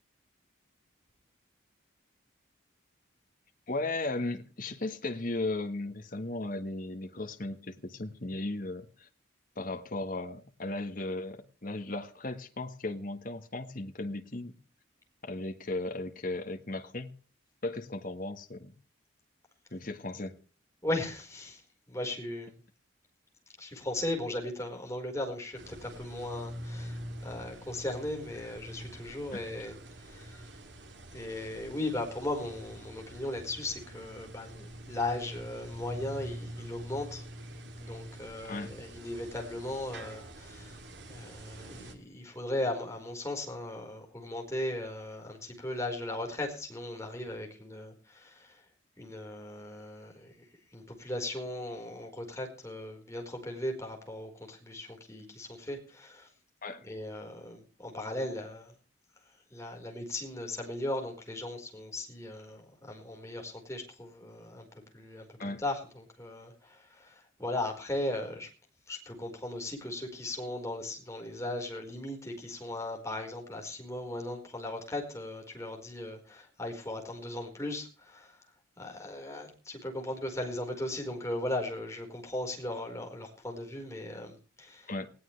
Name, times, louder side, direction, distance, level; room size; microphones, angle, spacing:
voice 1, 3.7-9.1 9.5-14.6 15.2-17.1 17.6-18.7 19.7-20.4 29.3-29.4 38.5-38.7 56.6-56.9 65.4-65.6 84.9-85.1, left 2 dB, 45° left, 1.6 m, -36 dB
voice 2, 20.8-21.6 21.9-22.6 23.6-30.5 31.1-37.2 37.8-40.8 41.1-48.6 49.0-50.4 50.7-56.3 56.8-58.7 59.5-68.5 68.9-78.4 78.8-84.9, left 1 dB, 15° left, 4.8 m, -37 dB
sound 1, 25.6-41.9, equal, 60° right, 3.0 m, -45 dB
19.5 x 17.0 x 3.4 m
head